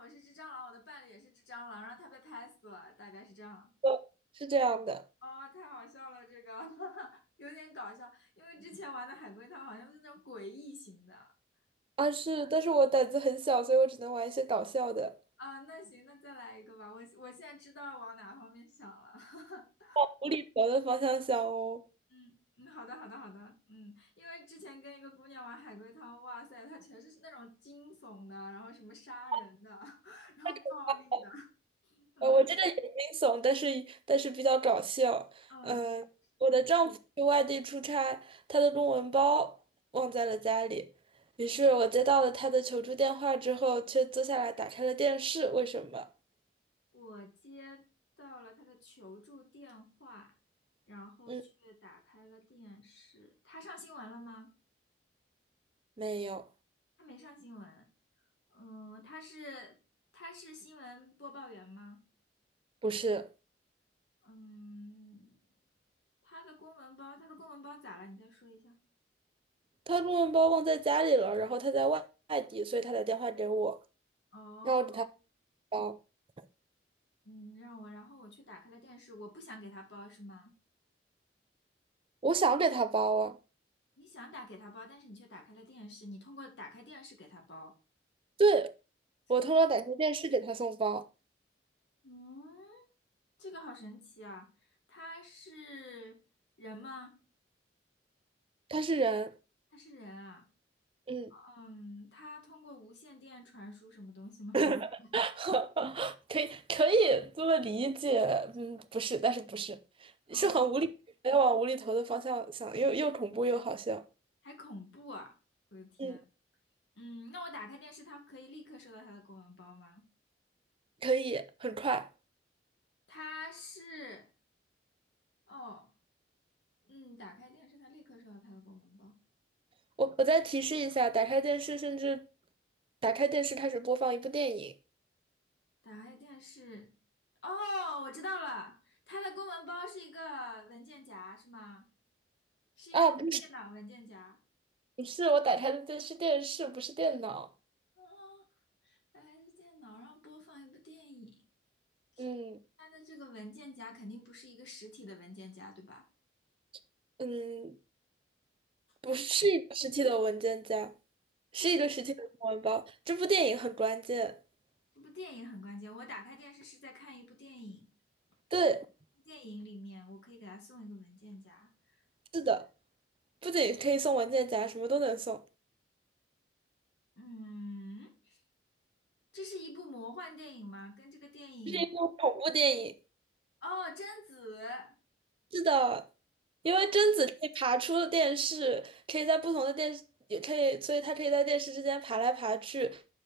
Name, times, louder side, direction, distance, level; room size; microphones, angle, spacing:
voice 1, 0.0-3.7 5.2-11.3 15.4-20.0 22.1-31.5 31.8-32.4 35.5-35.8 36.4-36.5 46.9-47.8 48.2-50.3 50.9-54.5 57.0-57.9 58.5-59.8 60.1-62.0 64.2-65.4 66.2-68.8 74.3-75.0 77.3-80.5 84.0-87.7 92.0-92.9 93.4-94.5 94.9-96.2 96.6-97.2 99.7-100.5 101.3-104.7 105.0-105.1 110.3-110.7 114.4-115.4 115.7-116.2 117.0-120.0 123.1-124.3 125.5-125.9 126.9-129.2 135.8-136.9 137.4-141.9 142.8-143.1 143.5-144.4 148.0-148.5 148.8-151.4 152.8-156.0 159.1-159.2 161.6-161.8 164.9-167.9 169.3-171.7 177.2-178.4 179.3-181.8 183.6-184.9 186.8-186.9, left 1 dB, 90° left, 1.9 m, -47 dB
voice 2, 4.4-5.0 12.0-15.1 20.0-21.8 29.3-29.4 31.1-31.2 32.2-35.3 35.6-36.0 36.4-39.6 39.9-40.9 41.4-46.1 51.3-51.4 56.0-56.4 62.8-63.3 69.9-72.0 72.3-73.8 74.6-75.1 75.7-76.0 82.2-83.4 88.4-88.7 89.3-91.0 98.7-99.3 101.1-101.3 104.5-104.9 105.1-109.8 110.3-110.9 111.2-114.0 116.0-116.2 121.0-122.1 130.0-132.2 133.0-134.7 142.9-143.4 145.0-147.5 152.2-152.6 157.2-157.7 159.0-160.9 161.5-164.4 168.5-168.8 172.3-172.6 173.4-175.4 181.7-182.9 185.5-186.0 186.6-190.0 190.3-193.0, right 4 dB, 30° right, 0.5 m, -29 dB
6.2 x 5.0 x 4.2 m
head